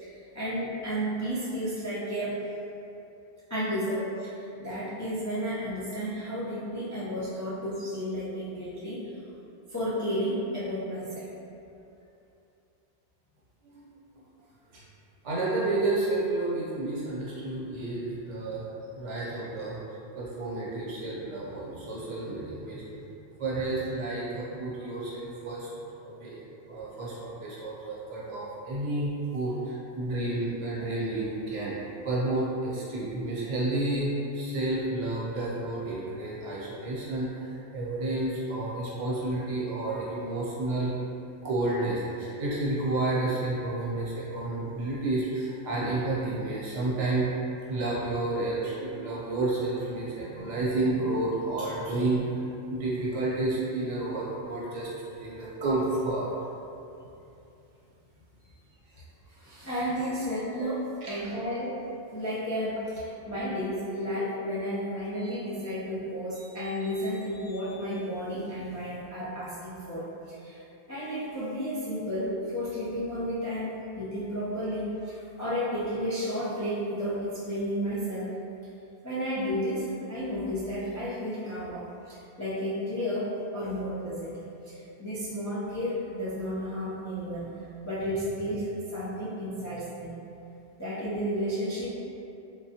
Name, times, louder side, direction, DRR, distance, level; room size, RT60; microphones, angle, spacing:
voice 1, 0.0-2.4 3.5-9.1 9.7-11.2 29.4-29.6 29.9-30.2 30.8-30.9 59.3-61.8 62.1-70.6 70.9-78.3 79.0-84.4 84.6-87.5 87.8-90.2 90.8-91.9, equal, 25° left, -11 dB, 0.3 m, -32 dB
voice 2, 15.2-18.6 19.0-19.8 20.1-23.0 23.4-25.7 26.0-31.7 32.0-40.9 41.4-47.3 47.7-56.3 61.0-61.3, right 2 dB, 85° right, -7 dB, 1.1 m, -30 dB
3.7 x 2.2 x 2.8 m, 2.8 s
omnidirectional pair, 1.2 m